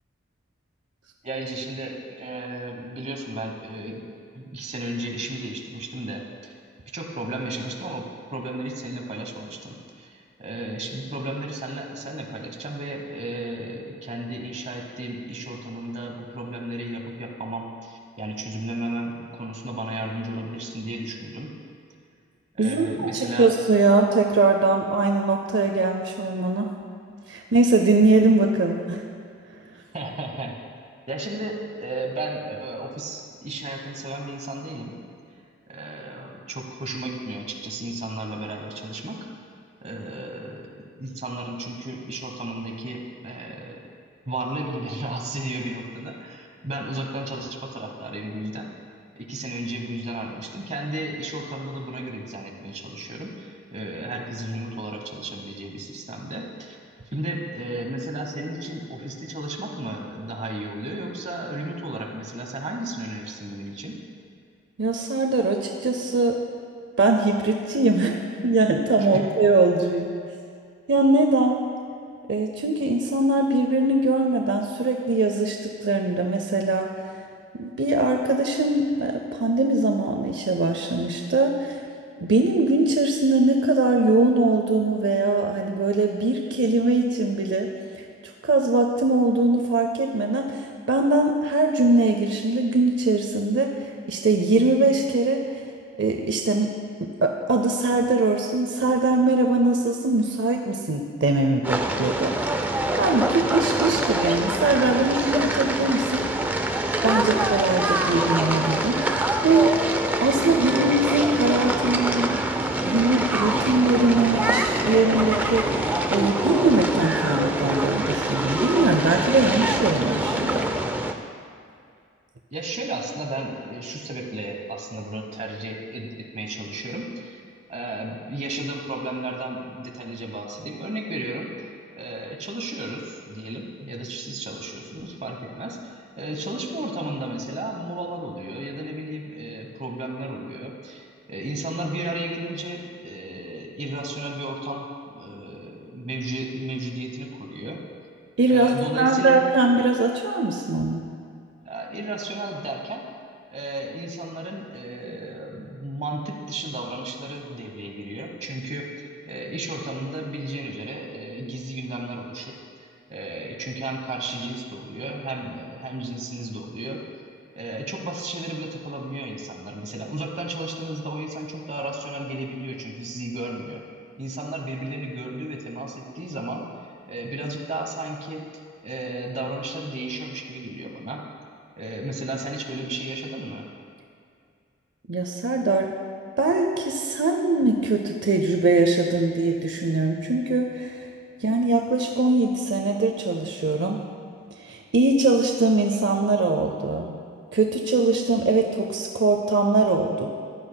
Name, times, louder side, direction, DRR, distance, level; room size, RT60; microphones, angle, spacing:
voice 1, 1.2-4.0 4.3-6.5 6.9-21.6 22.5-23.5 29.9-30.6 31.1-34.9 35.7-39.3 39.8-43.8 44.3-48.7 49.2-56.8 57.1-64.0 69.0-69.3 122.5-127.4 127.7-131.5 132.0-147.8 148.5-149.4 151.6-153.0 153.5-167.1 167.6-173.8 174.2-178.4 178.8-181.3 181.8-183.7, right 1 dB, 35° right, 2 dB, 1.0 m, -33 dB
voice 2, 22.6-26.7 27.3-29.0 64.8-66.4 67.0-70.1 70.9-71.6 72.3-76.9 77.5-81.8 82.2-87.7 87.9-88.0 88.4-93.7 94.1-95.4 96.0-96.7 97.0-102.3 103.0-106.2 107.0-109.8 110.2-112.3 112.8-120.7 148.4-151.0 185.1-185.9 186.4-191.1 191.4-194.0 194.6-197.2 197.5-200.3, right 2 dB, 65° right, 3 dB, 0.5 m, -21 dB
sound 1, 101.6-121.1, right 1 dB, 10° right, 0.4 m, -25 dB
15.0 x 10.5 x 2.2 m, 2.3 s
head